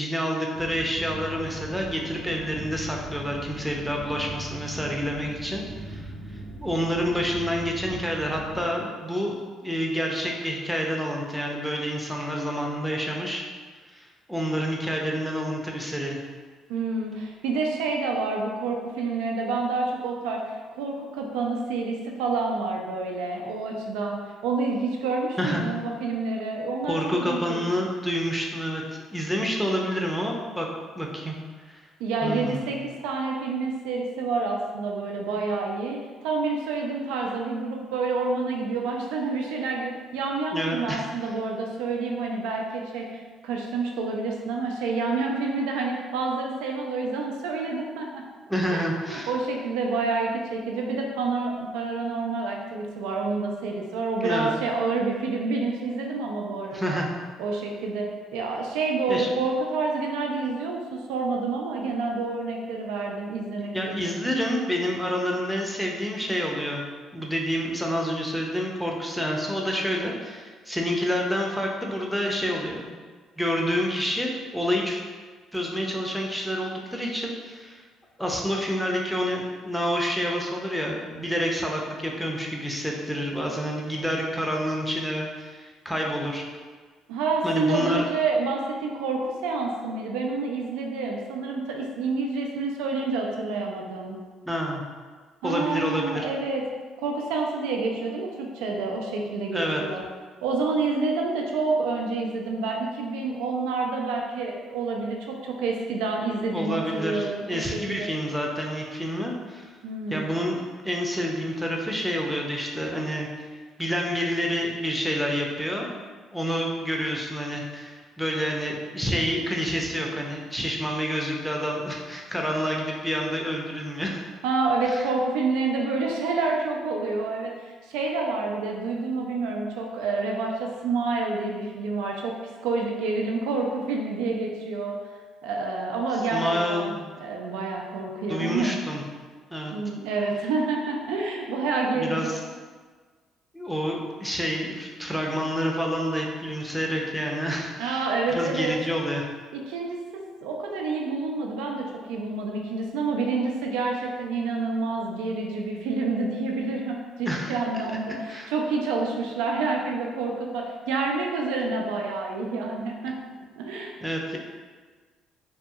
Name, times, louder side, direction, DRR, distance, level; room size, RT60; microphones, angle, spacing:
voice 1, 0.0-9.4 9.6-13.4 13.9-16.2 25.4-25.6 26.9-30.7 31.0-31.4 31.7-31.8 32.2-32.7 40.5-41.1 48.5-49.3 54.2-54.5 56.7-57.1 59.1-59.3 63.7-66.8 67.1-72.9 73.4-75.0 75.5-77.8 78.2-86.5 87.4-88.0 94.5-94.8 95.4-96.3 99.5-99.8 106.5-109.7 110.1-113.3 113.8-115.9 116.3-124.2 124.9-125.0 136.3-137.1 138.3-139.0 139.5-139.7 142.0-142.4 143.5-148.1 148.3-149.3 157.3-157.5 158.1-158.5 164.0-164.4, equal, ahead, -1 dB, 0.5 m, -28 dB
sound 1, 0.5-8.6, right 1 dB, 50° right, 0.8 m, -39 dB
voice 2, 16.7-27.7 32.0-48.2 48.7-57.0 57.4-58.1 58.3-64.1 87.1-94.2 95.4-96.6 97.0-100.0 100.4-108.1 109.8-110.3 124.4-132.4 132.6-135.0 135.4-136.9 137.2-138.8 139.7-142.3 147.8-148.7 149.5-163.2 163.6-163.9, right 3 dB, 80° right, 1 dB, 0.3 m, -28 dB
2.7 x 2.6 x 2.3 m, 1.5 s
hypercardioid pair, 55°, 0 cm